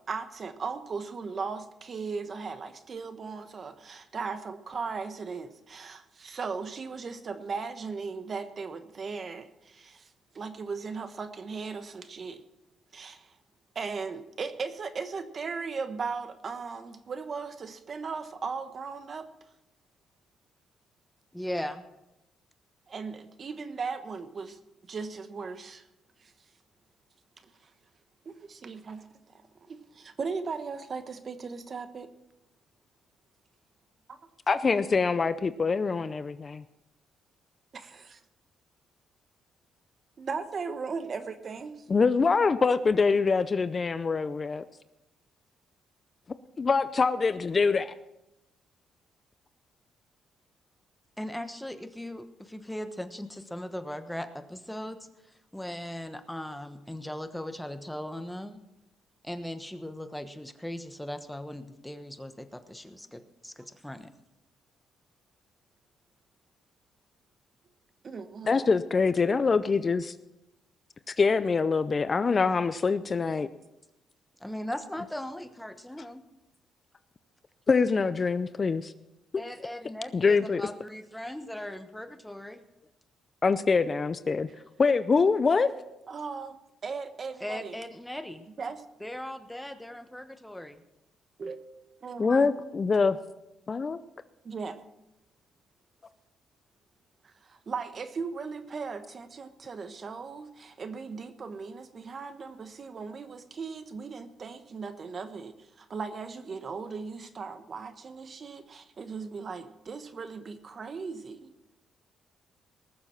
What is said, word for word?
aunts and uncles who lost kids or had like stillborns or died from car accidents. So she was just imagining that they were there, like it was in her fucking head or some shit. And it, it's a it's a theory about um what it was, the spinoff All Grown Up. Yeah. And even that one was just as worse. Let me see if I got that one. Would anybody else like to speak to this topic? I can't stand white people. They ruin everything. Not they ruin everything. Why the fuck would they do that to the damn Rugrats? Fuck told them to do that. And actually, if you if you pay attention to some of the Rugrat episodes, when um, Angelica would try to tell on them, and then she would look like she was crazy, so that's why one of the theories was they thought that she was schizophrenic. That's just crazy. That low-key just scared me a little bit. I don't know how I'm gonna sleep tonight. I mean, that's not the only cartoon. Please no, Dream, please. Ed, Ed and Ed Dream, please. About three friends that are in purgatory. I'm scared now. I'm scared. Wait, who? What? Oh, uh, Ed, Ed, Ed, Ed and Eddie. That's... They're all dead. They're in purgatory. What the fuck? Yeah. Like, if you really pay attention to the shows, it be deeper meanings behind them. But see, when we was kids, we didn't think nothing of it. But like, as you get older, you start watching this shit, it just be like, this really be crazy.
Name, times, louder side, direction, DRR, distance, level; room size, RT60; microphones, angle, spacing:
voice 1, 0.1-10.1 10.3-12.4 12.9-13.3 13.7-19.3 22.9-24.6 24.9-25.9 26.2-26.3 27.6-27.7 28.2-29.4 29.7-32.1 34.1-34.2 37.7-38.2 40.2-41.9 68.0-68.7 86.1-86.6 86.8-87.8 88.6-88.8 91.4-92.5 94.4-94.8 97.2-111.5, right 5 dB, 45° right, 10 dB, 1.2 m, -37 dB
voice 2, 21.3-21.8 51.2-55.0 55.2-58.6 59.2-64.1 74.4-76.2 79.4-82.6 87.4-88.5 89.0-90.8, left 1 dB, 5° left, 9 dB, 1.2 m, -38 dB
voice 3, 34.5-36.6 41.9-44.6 46.6-47.9 68.5-70.1 71.2-73.5 77.7-78.9 80.1-80.7 83.4-84.5 84.8-85.7 92.2-93.2 93.7-94.0, left 4 dB, 35° left, 13 dB, 0.5 m, -24 dB
19.5 x 7.2 x 5.9 m, 0.91 s
cardioid pair, 90°, 0 cm